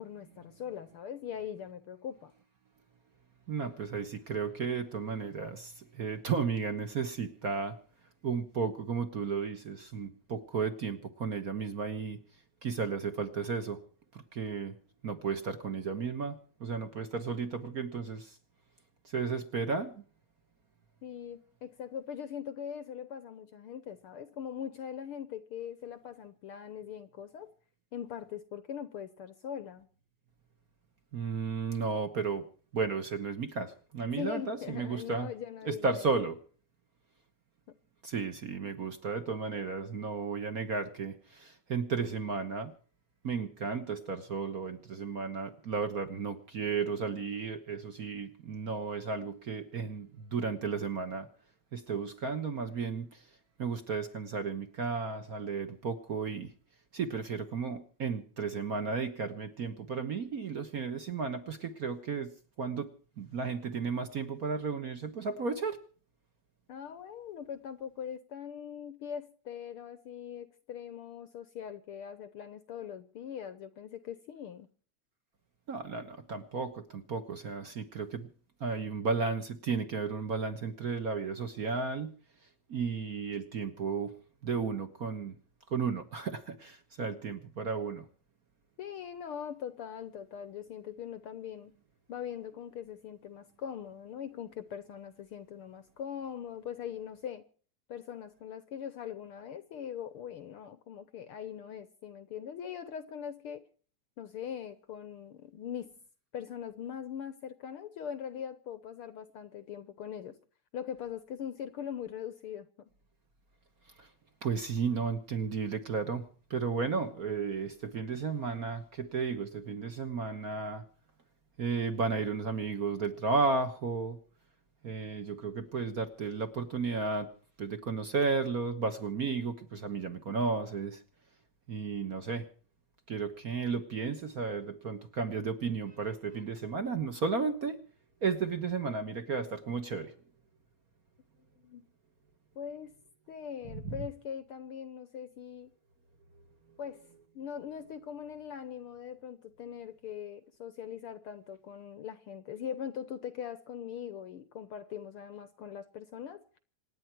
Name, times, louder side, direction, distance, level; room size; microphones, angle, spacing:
voice 1, 0.0-2.3 21.0-27.5 27.9-29.9 34.2-36.1 66.7-74.7 87.0-87.1 88.8-91.7 92.1-97.5 97.9-103.7 104.2-105.9 106.3-110.4 110.7-112.7 141.6-141.8 142.5-143.0 143.3-145.7 146.8-147.0 147.3-156.4, left 8 dB, 70° left, 1.3 m, -41 dB
voice 2, 3.5-7.8 8.2-12.2 12.6-13.8 14.1-14.7 15.0-18.3 19.0-20.0 31.1-32.5 32.7-35.3 35.6-36.4 38.0-42.7 43.2-51.3 51.7-53.1 53.6-56.5 56.9-62.3 62.6-62.9 63.2-65.8 75.7-78.3 78.6-82.1 82.7-84.1 84.4-85.4 85.7-88.0 114.0-114.1 114.4-116.2 116.5-120.8 121.6-124.2 124.8-127.3 127.6-131.0 131.7-132.4 133.1-137.8 138.2-140.1 143.7-144.0, right 5 dB, 55° right, 1.0 m, -33 dB
26.5 x 10.0 x 4.5 m
omnidirectional pair, 3.4 m